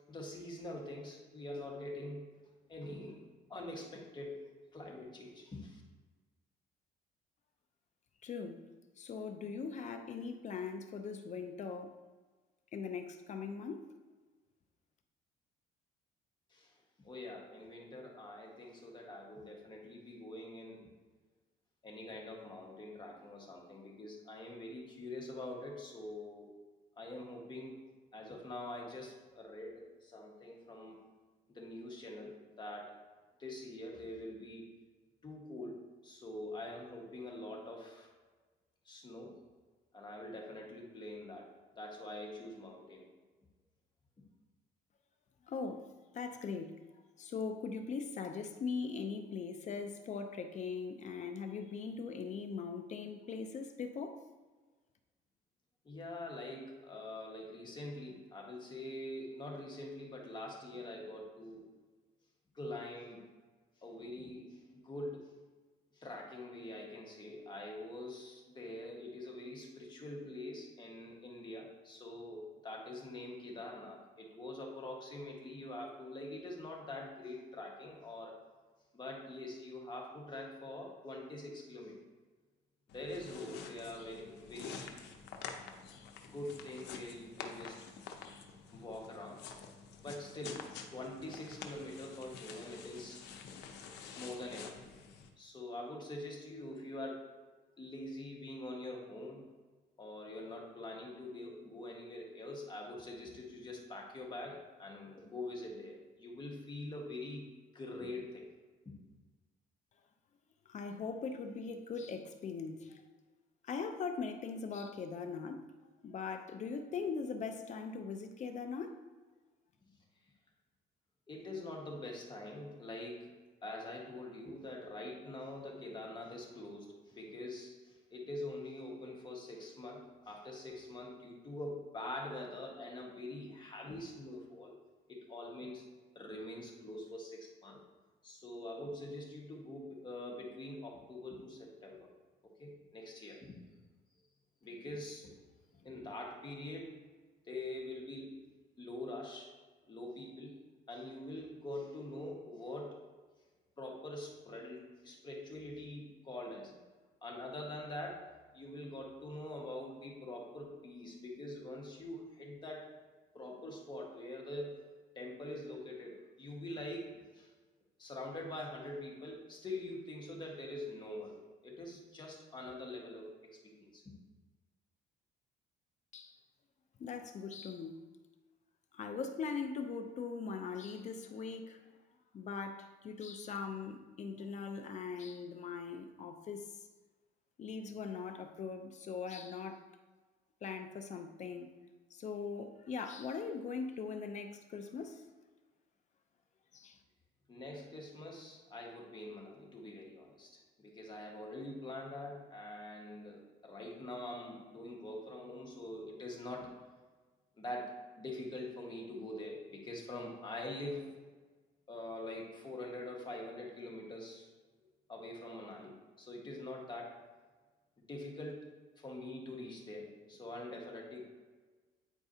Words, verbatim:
the seasonal things, we are not getting any unexpected climate change. True. So, do you have any plans for this winter in the next coming month? Oh yeah, in winter, I think so that I would definitely be going in any kind of mountain trekking or something because I am very curious about it. So I am hoping, as of now, I just read something from the news channel that this year there will be too cold. So I am hoping a lot of snow, and I will definitely play in that. That's why I choose mountain. Oh, that's great. So, could you please suggest me any places for trekking and have you been to any mountain places before? Yeah, like uh, like recently, I will say not recently, but last year I got to climb a very good tracking way, I can say. I was there. It is a very spiritual place in India, so that is named Kedarnath. It was approximately, you have to, like, it is not that great tracking, or but yes, you have to track for twenty-six kilometers. There is road. There are very very good things where you can just walk around. But still, twenty-six kilometer for human, it is more than enough. So I would suggest you, if you are lazy being on your home, or you're not planning to go go anywhere else, I would suggest you to just pack your bag and go visit there. You will feel a very great thing. I hope it would be a good experience. I have heard many things about Kedarnath, but do you think this is the best time to visit Kedarnath? It is not the best time. Like, as I told you, that right now the Kedarnath is closed because it is only open for six months. After six months, due to a bad weather and a very heavy snowfall, it all means remains closed for six months. So I would suggest you to go uh, between October to September. Okay, next year, because in that period there will be low rush, low people, and you will got to know what proper spirit- spirituality called as. And other than that, you will got to know about the proper peace, because once you hit that proper spot where the temple is located, you will like surrounded by one hundred people, still you think so that there is no one. It is just another level of experience. That's good to know. I was planning to go to Manali this week, but due to some internal and my office leaves were not approved, so I have not planned for something. So, yeah, what are you going to do in the next Christmas? Next Christmas, I would be in Manali, to be very honest, because I have already planned that, and right now I'm doing work from home, so it is not that difficult for me to go there, because from I live uh, like four hundred or five hundred kilometers away from Manali, so it is not that difficult for me to reach there. So I'm definitely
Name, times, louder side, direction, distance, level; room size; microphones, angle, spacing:
voice 1, 0.1-2.3 2.7-3.2 3.5-4.4 4.7-5.8 16.5-16.7 17.0-20.9 21.8-26.6 27.0-27.8 28.1-31.0 31.5-32.9 33.4-34.7 35.2-38.1 38.8-39.4 39.9-41.5 41.7-43.1 55.8-61.7 62.5-63.2 63.8-65.3 66.0-78.4 78.9-82.0 82.9-85.0 86.3-87.8 88.7-89.4 90.0-93.2 94.1-94.8 95.4-97.3 97.8-99.5 100.0-108.5 121.3-123.3 123.6-134.8 135.1-135.9 136.1-137.8 138.2-142.1 142.4-143.6 144.6-145.4 145.8-146.9 147.5-148.3 148.8-149.5 149.9-150.6 150.9-153.0 153.8-156.8 157.2-158.3 158.5-162.9 163.3-164.8 165.1-167.5 168.0-174.1 197.5-206.8 207.6-211.1 211.9-214.5 215.1-217.1 218.1-221.2, left 1 dB, 25° left, 1.5 m, -45 dB
voice 2, 8.2-8.6 9.0-12.0 12.7-13.9 45.5-45.8 46.1-46.7 47.2-54.2 110.7-113.0 113.6-115.6 116.0-119.0 176.1-176.4 177.0-178.0 178.9-181.8 182.3-186.7 187.6-189.9 190.6-191.7 192.1-195.2 196.7-197.0, left 5 dB, 45° left, 0.6 m, -41 dB
sound 1, 82.9-95.3, left 6 dB, 85° left, 0.8 m, -49 dB
9.0 x 4.6 x 2.8 m
cardioid pair, 110°, 17 cm